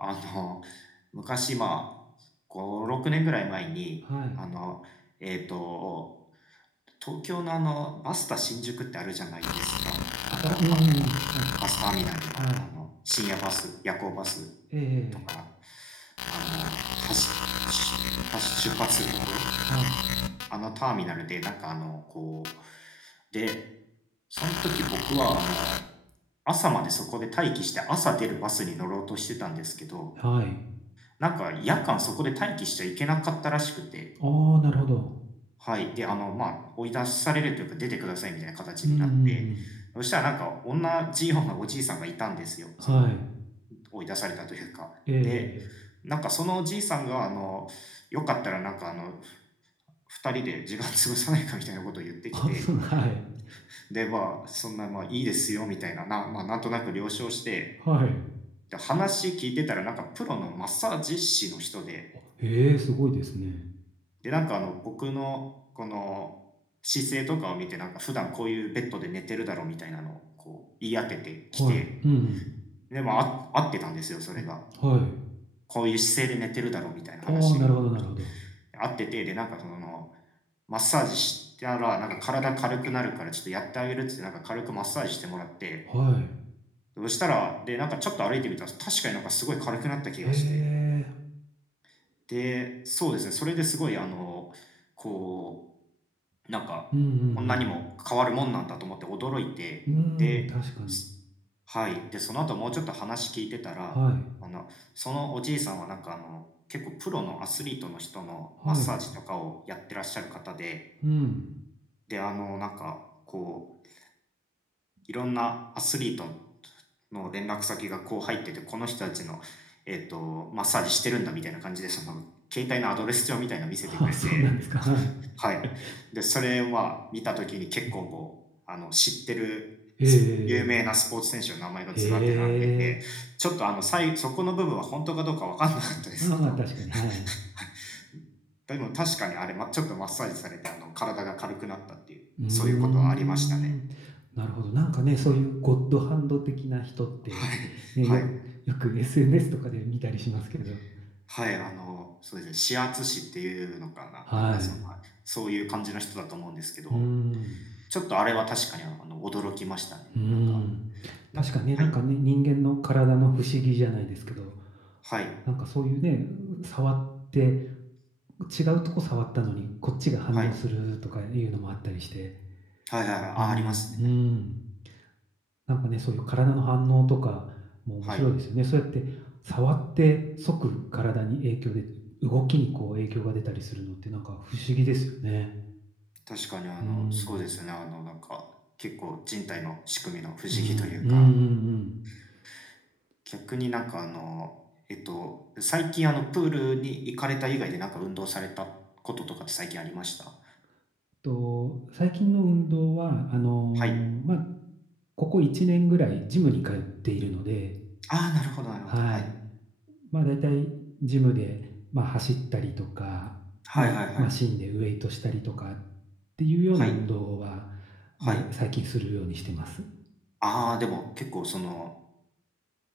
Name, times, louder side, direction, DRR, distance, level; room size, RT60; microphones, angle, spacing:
voice 1, 0.0-1.9 2.5-4.0 4.4-4.9 5.2-6.1 7.0-10.0 10.3-10.8 11.6-14.5 15.3-17.4 17.6-19.5 20.5-23.6 24.3-25.8 26.5-30.1 31.2-34.1 35.6-39.4 39.9-43.1 43.9-44.9 45.2-45.4 45.7-49.4 50.1-52.6 53.5-57.7 58.7-62.0 64.2-65.4 65.8-66.3 66.8-70.2 70.4-71.8 72.9-74.6 75.7-77.7 78.3-80.1 80.7-81.3 81.6-85.8 87.0-90.6 92.3-94.6 95.0-95.5 96.5-96.8 97.4-99.8 100.2-100.4 100.9-101.0 101.7-104.0 104.4-106.4 106.7-110.8 112.1-113.0 113.3-113.6 115.1-116.3 117.1-122.2 122.5-124.4 125.0-125.1 125.4-128.3 128.7-129.6 130.0-130.1 130.5-136.6 136.9-138.2 138.7-142.2 142.5-143.7 147.3-148.2 151.3-154.9 155.3-157.0 157.5-157.6 157.9-160.0 161.3-161.5 161.8-161.9 165.0-165.3 170.4-170.5 172.9-173.8 178.0-178.2 186.3-188.4 188.8-191.3 192.4-192.7 193.3-194.5 194.9-198.7 199.0-200.5 203.8-203.9 208.1-209.2 213.6-214.3 216.8-216.9 218.2-218.4 220.4-221.9, equal, 5° left, 4 dB, 0.8 m, -31 dB
voice 2, 4.0-4.4 10.3-11.6 12.4-12.7 14.7-15.3 19.6-20.0 30.2-30.6 34.2-35.1 38.8-39.7 42.8-43.3 45.1-45.6 52.3-53.2 53.5-53.6 57.8-58.2 62.4-63.6 71.5-72.5 74.4-74.5 74.7-75.2 77.2-78.3 85.9-86.3 90.2-91.1 96.9-97.6 99.9-101.0 103.9-104.3 108.6-108.9 111.0-111.5 123.8-125.1 125.8-125.9 130.0-130.7 131.9-133.0 136.2-137.3 142.4-147.4 148.0-148.2 148.7-150.8 154.3-154.8 156.9-157.6 160.1-164.9 165.5-166.9 167.3-167.5 168.5-172.3 173.4-174.6 174.9-175.0 175.7-177.4 177.9-181.8 182.2-185.5 186.8-187.4 190.5-192.0 201.2-204.4 205.2-207.7 208.9-209.3 209.9-210.7 211.0-211.6 211.9-213.3 213.7-215.8 216.4-219.9, right 2 dB, 35° right, 5 dB, 0.5 m, -26 dB
sound 1, 9.4-12.6 13.1-13.6 14.3-14.4 15.3-15.4 16.2-20.5 21.4-21.5 22.4-22.5 23.5-23.6 24.4-25.8, left 10 dB, 70° left, 0.4 m, -31 dB
sound 2, 82.1-83.3, left 6 dB, 55° left, 0.8 m, -44 dB
7.9 x 6.0 x 4.0 m, 0.74 s
head